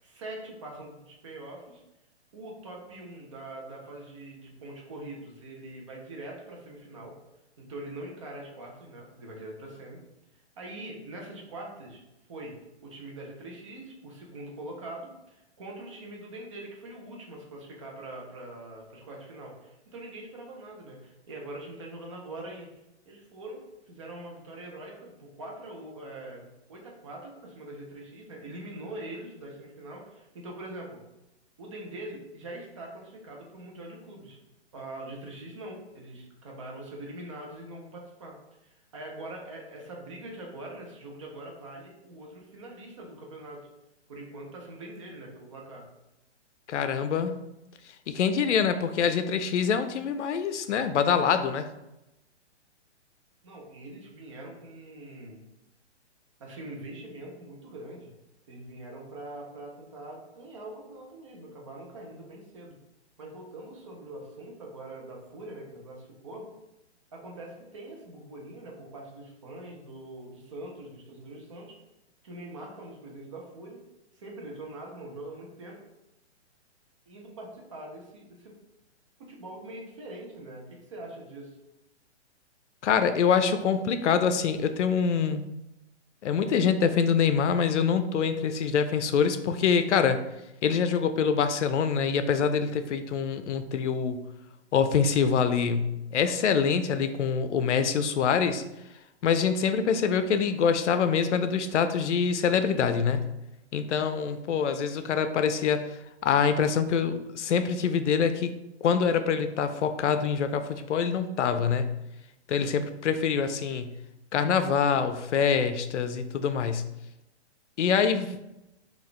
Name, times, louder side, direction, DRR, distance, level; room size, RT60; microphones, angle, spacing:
voice 1, 0.0-1.8 2.3-7.1 7.6-10.0 10.6-12.0 12.3-12.5 12.8-22.7 23.1-31.0 31.6-34.4 34.7-43.7 44.1-45.8 53.4-55.4 56.4-58.1 58.5-62.8 63.2-66.5 67.1-71.8 72.2-73.8 74.1-75.9 77.1-78.6 79.2-81.6, right 1 dB, 30° right, -1 dB, 0.5 m, -43 dB
voice 2, 46.7-47.3 48.1-51.7 82.8-85.4 86.2-90.2 90.6-94.2 94.7-95.9 96.1-98.6 99.2-103.2 103.7-105.8 106.2-108.5 108.8-111.8 112.5-113.9 114.3-116.8 117.8-118.4, left 6 dB, 85° left, 10 dB, 0.5 m, -25 dB
3.9 x 2.4 x 3.2 m, 0.93 s
hypercardioid pair, 160°, 35 cm